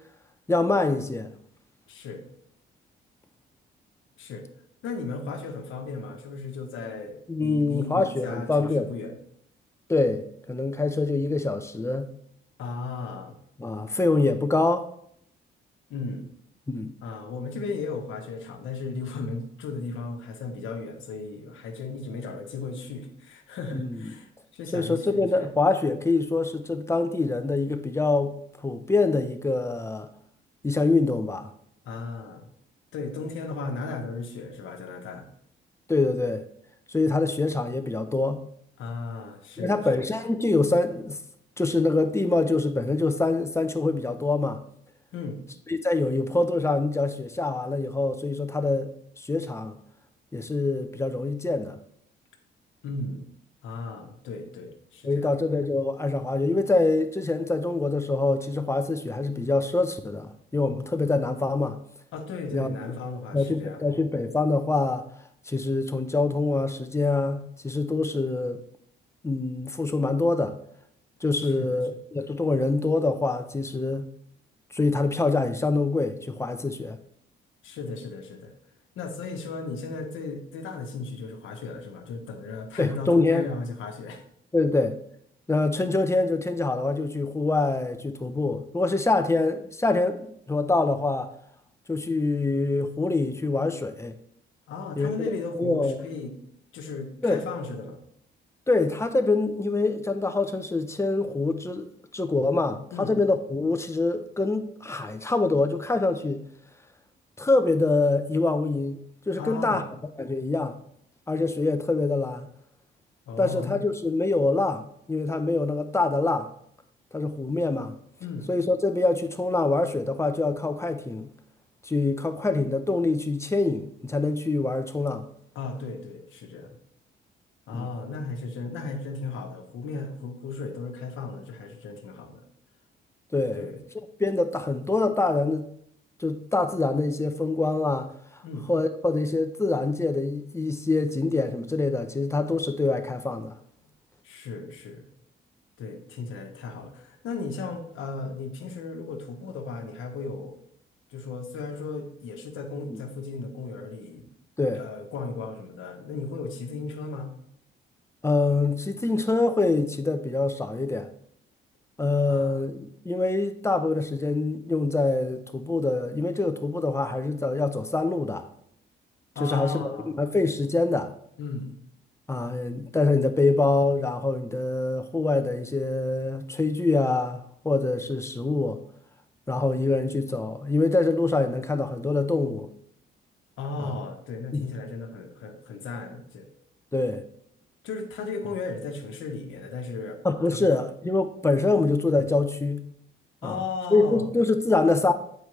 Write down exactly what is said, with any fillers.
要慢一些。是是，那你们滑雪很方便吗？是不是就在离离嗯，你滑雪很们家方便，城市不远？对，可能开车就一个小时啊，啊，费用也不高。嗯。嗯，啊，我们这边也有滑雪场，但是离我们住的地方还算比较远，所以还真一直没找着机会去。嗯，是想去所以说这边的学一学。滑雪可以说是这当地人的一个比较普遍的一个一项运动吧。啊，对，冬天的话哪哪都是雪是吧？加拿大。对对对，所以它的雪场也比较多，啊，因为它本是是，身就有山，就是那个地貌就是本身就山山丘会比较多嘛，嗯。所以在有有坡度上，你只要雪下完了以后，所以说它的雪场也是比较容易建的。嗯。啊，对对，是所以这样。到这边就爱上滑雪，因为在之前在中国的时候，其实滑一次雪还是比较奢侈的，因为我们特别在南方嘛，啊，对对，要南方的话要去是这样。要去北方的话，其实从交通啊、时间啊，其实都是嗯付出蛮多的。就是是是。要是中国人多的话，其实所以它的票价也相当贵，去滑一次雪。是的，是的，是的。那所以说，你现在最最大的兴趣就是滑雪了，是吧？就是等着盼着对，到冬天，然冬天。后去滑雪。对对对。那春秋天就天气好的话，就去户外去徒步；如果是夏天，夏天如果到的话，就去湖里去玩水。啊，他们那里的没湖是可有，以就是开对放式的吗？对，它这边因为加拿大号称是千湖之之国嘛，它这边的嗯。湖其实跟海差不多，就看上去特别的一望无垠，就是跟大海啊。的感觉一样，而且水也特别的蓝。但是它哦。就是没有浪，因为它没有那个大的浪，它是湖面嘛，所以嗯。说这边要去冲浪玩水的话，就要靠快艇，去靠快艇的动力去牵引，你才能去玩冲浪。啊，对对，是这样。哦，那还是真，那还是真挺好的。湖面湖湖水都是开放的，这还是真挺好的。对，对。这边的大很多的大人的，就大自然的一些风光啊，嗯。或或者一些自然界的一一些景点什么之类的，其实它都是对外开放的。是是。对，听起来太好了。那你像呃，你平时如果徒步的话，你还会有，就说虽然说也是在公在附近的公园儿里，对。呃，逛一逛什么的，那你会有骑自行车吗？嗯，骑自行车会骑的比较少一点。呃，啊。因为大部分的时间用在徒步的，因为这个徒步的话还是走要走山路的，就是还是蛮啊。蛮费时间的。嗯。啊，带上你的背包，然后你的户外的一些炊具啊，或者是食物，然后一个人去走，因为在这路上也能看到很多的动物啊。哦，对，那听起来真的很很很赞。这对。就是它这个公园也是在城市里面的，但是啊，不是，它不。因为本身我们就住在郊区啊，所以都都哦。是自然的山。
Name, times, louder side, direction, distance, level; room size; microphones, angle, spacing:
voice 1, 0.5-1.3 7.3-8.9 9.9-12.1 13.6-14.9 16.7-16.9 23.7-24.0 24.7-28.3 28.6-30.1 30.6-31.5 35.9-36.4 36.9-38.4 39.6-41.2 41.6-44.6 45.7-48.9 49.2-49.8 50.3-51.8 55.0-60.3 60.5-61.8 62.5-62.8 63.3-65.0 65.5-68.6 69.2-70.6 71.2-74.1 74.7-77.0 82.8-83.5 84.5-85.0 85.5-91.3 91.9-94.1 95.0-95.1 95.6-96.0 97.2-97.4 98.7-106.4 107.4-109.0 109.3-109.8 110.2-110.8 111.3-112.5 113.4-116.5 117.1-117.9 118.5-121.3 121.8-125.2 127.7-127.9 133.3-133.7 134.2-135.7 136.2-138.1 138.7-143.5 152.9-153.0 154.6-154.8 158.2-161.1 162.0-168.5 169.4-171.1 172.3-178.8 179.5-182.7 183.8-183.9 184.5-184.7 186.9-187.2 190.2-192.8 193.4-193.6 193.9-195.1, left 3 dB, 15° left, 0.7 m, -25 dB
voice 2, 1.9-2.3 4.2-4.4 4.8-9.1 12.6-13.4 13.7-14.1 15.9-16.3 17.0-25.5 31.8-32.5 32.9-35.3 38.8-40.1 45.1-45.4 52.8-53.3 53.6-55.3 62.1-64.0 71.4-71.8 77.6-78.5 78.9-84.2 94.7-96.3 96.7-98.0 102.9-103.2 109.4-109.9 113.3-113.8 118.2-118.5 125.5-126.7 127.7-132.4 133.5-133.8 138.4-138.7 144.2-145.0 145.8-150.6 151.1-154.2 154.7-157.4 162.3-162.6 169.3-170.1 171.4-171.8 183.6-186.5 187.8-190.2 190.5-190.7 193.4-194.3, left 4 dB, 80° left, 1.1 m, -35 dB
8.0 x 4.9 x 3.2 m
cardioid pair, 90°, 20 cm